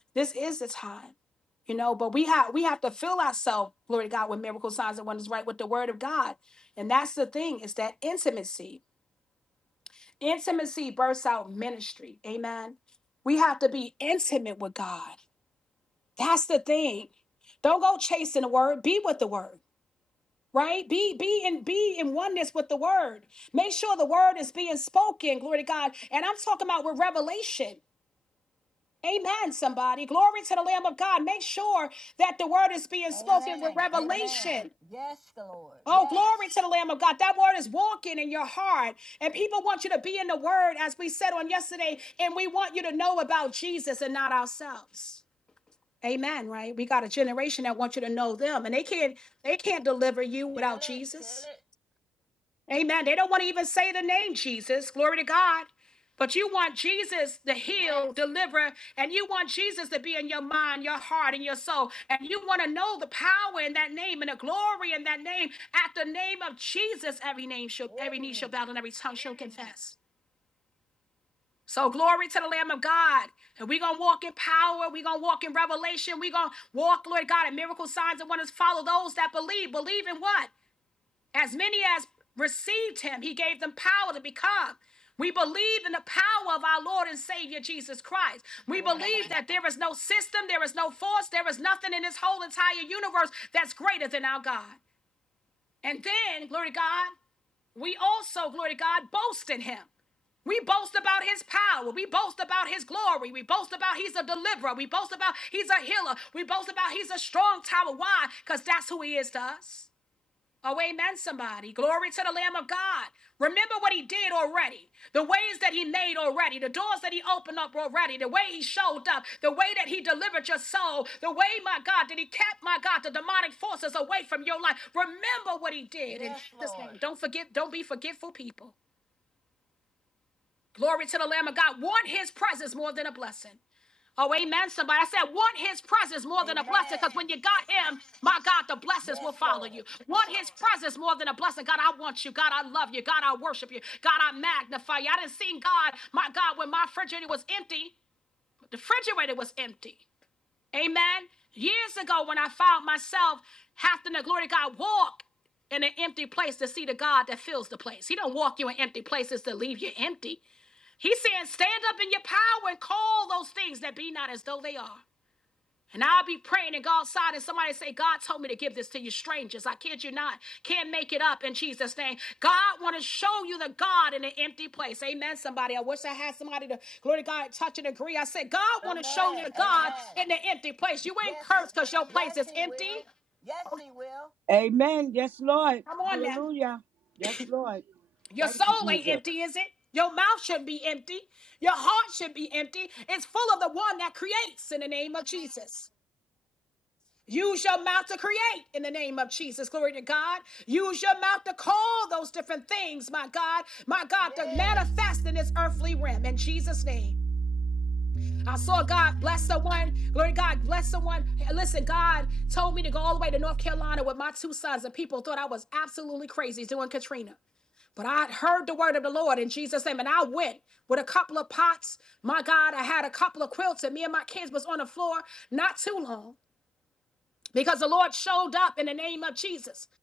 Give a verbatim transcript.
This is the time, you know, but we have we have to fill ourselves, glory to God, with miracle signs and wonders, right, with the word of God. And that's the thing, is that intimacy. Intimacy births out ministry. Amen. We have to be intimate with God. That's the thing. Don't go chasing the word. Be with the word. Right? Be, be in, be in oneness with the word. Make sure the word is being spoken. Glory to God. And I'm talking about with revelation. Amen, somebody. Glory to the Lamb of God. Make sure that the word is being spoken Amen. With revelation. Amen. Yes, Lord. Oh, yes. Glory to the Lamb of God. That word is walking in your heart. And people want you to be in the word, as we said on yesterday, and we want you to know about Jesus and not ourselves. Amen, right? We got a generation that wants you to know them, and they can't, they can't deliver you without Jesus. Amen. They don't want to even say the name Jesus. Glory to God. But you want Jesus to heal, deliver, and you want Jesus to be in your mind, your heart, and your soul. And you want to know the power in that name and the glory in that name. At the name of Jesus, every name shall, every knee shall bow and every tongue shall confess. So glory to the Lamb of God. And we're going to walk in power. We're going to walk in revelation. We're going to walk, Lord God, in miracle signs and wonders. Follow those that believe. Believe in what? As many as received him, he gave them power to become. We believe in the power of our Lord and Savior, Jesus Christ. We believe that there is no system, there is no force, there is nothing in this whole entire universe that's greater than our God. And then, glory to God, we also, glory to God, boast in him. We boast about his power. We boast about his glory. We boast about he's a deliverer. We boast about he's a healer. We boast about he's a strong tower. Why? Because that's who he is to us. Oh, amen, somebody. Glory to the Lamb of God. Remember what he did already. The ways that he made already. The doors that he opened up already. The way he showed up. The way that he delivered your soul. The way, my God, that he kept, my God, the demonic forces away from your life. Remember what he did. Yes, in Jesus' name. Don't forget, don't be forgetful people. Glory to the Lamb of God. Want his presence more than a blessing. Oh, amen, somebody. I said, want his presence more than a blessing, because when you got him, my God, the blessings yes, will follow Lord. You. Want his presence more than a blessing. God, I want you. God, I love you. God, I worship you. God, I magnify you. I didn't see God, my God, when my refrigerator was empty. The refrigerator was empty. Amen. Years ago, when I found myself having to, glory to God, walk in an empty place to see the God that fills the place. He don't walk you in empty places to leave you empty. He's saying, stand up in your power and call those things that be not as though they are. And I'll be praying in God's side and somebody say, God told me to give this to you strangers. I kid you not. Can't make it up in Jesus' name. God want to show you the God in an empty place. Amen, somebody. I wish I had somebody to, glory to God, touch and agree. I said, God want to show you the God Amen. In the empty place. You ain't yes, cursed because your place yes, is empty. Will. Yes, he will. Amen. Yes, Lord. Come on Hallelujah. Now. Yes, Lord. Your Thank soul you, ain't empty, is it? Your mouth should be empty. Your heart should be empty. It's full of the one that creates in the name of Jesus. Use your mouth to create in the name of Jesus. Glory to God. Use your mouth to call those different things, my God, my God, yes. to manifest in this earthly realm in Jesus' name. I saw God bless someone. Glory to God, bless someone. Listen, God told me to go all the way to North Carolina with my two sons, and people thought I was absolutely crazy doing Katrina. But I heard the word of the Lord in Jesus' name, and I went with a couple of pots. My God, I had a couple of quilts, and me and my kids was on the floor not too long because the Lord showed up in the name of Jesus.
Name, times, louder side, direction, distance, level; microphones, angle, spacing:
voice 1, 0.1-1.1 1.7-6.3 6.8-8.8 10.2-12.7 13.2-15.2 16.2-17.1 17.6-19.6 20.5-27.8 29.0-34.7 35.9-45.2 46.0-51.4 52.7-55.7 56.2-69.9 71.7-73.3 73.6-80.5 81.3-82.0 82.4-84.7 85.2-94.7 95.8-97.1 97.8-99.8 100.5-109.8 110.6-113.1 113.4-126.5 126.8-128.7 130.7-133.5 134.2-139.1 139.4-139.6 140.1-147.9 148.7-149.9 150.7-151.3 151.6-155.2 155.7-160.4 161.0-165.0 165.9-179.9 180.2-182.3 182.6-183.0 185.9-186.4 187.2-187.5 188.3-191.2 191.6-195.9 197.3-207.1 208.4-217.3 218.0-220.6 220.9-222.0 222.2-226.3 227.5-229.8, left 3 dB, 15° left, 1.4 m, -28 dB
voice 2, 33.1-36.2 50.5-51.6 67.9-68.6 88.8-89.3 126.1-127.0 136.4-137.1 139.0-139.8 178.8-180.2 181.2-181.4 182.1-183.0 183.4-184.3 204.2-204.8, right 1 dB, 5° right, 7.6 m, -41 dB
voice 3, 184.5-185.8 186.1-186.8 187.2-187.8 188.4-188.5 188.8-189.2, right 9 dB, 55° right, 2.0 m, -27 dB
sound 1, 204.5-214.1, right 4 dB, 25° right, 2.1 m, -28 dB
cardioid pair, 145°, 5 cm